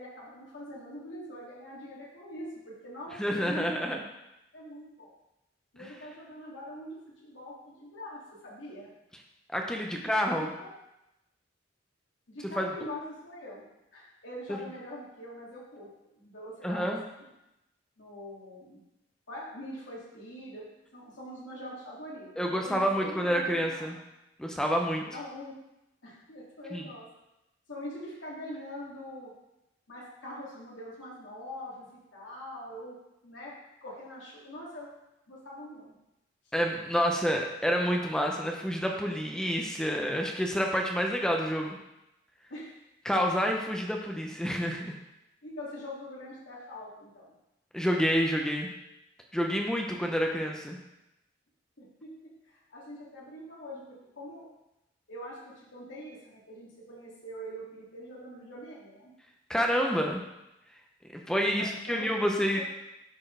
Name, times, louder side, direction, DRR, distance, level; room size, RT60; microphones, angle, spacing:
voice 1, 0.0-4.0 4.5-5.1 5.7-8.9 10.4-10.7 12.3-13.6 13.9-15.9 16.1-17.3 18.0-18.8 19.3-20.7 20.9-23.9 25.0-25.5 26.0-27.1 27.7-29.3 29.9-33.0 33.2-33.5 33.8-34.9 35.3-35.9 42.5-42.8 45.4-47.3 51.8-53.8 54.2-54.5 55.1-55.4 55.7-59.1 61.6-62.1 62.6-62.7, equal, 80° left, -5 dB, 2.4 m, -43 dB
voice 2, 3.2-4.0 5.8-5.9 9.5-10.5 12.6-12.7 16.6-17.0 22.4-24.0 24.4-25.0 26.7-26.9 36.5-41.8 43.0-44.9 47.7-48.7 49.3-50.8 59.5-60.2 61.3-62.6, equal, 5° left, 1 dB, 0.6 m, -28 dB
10.5 x 4.4 x 3.2 m, 0.90 s
head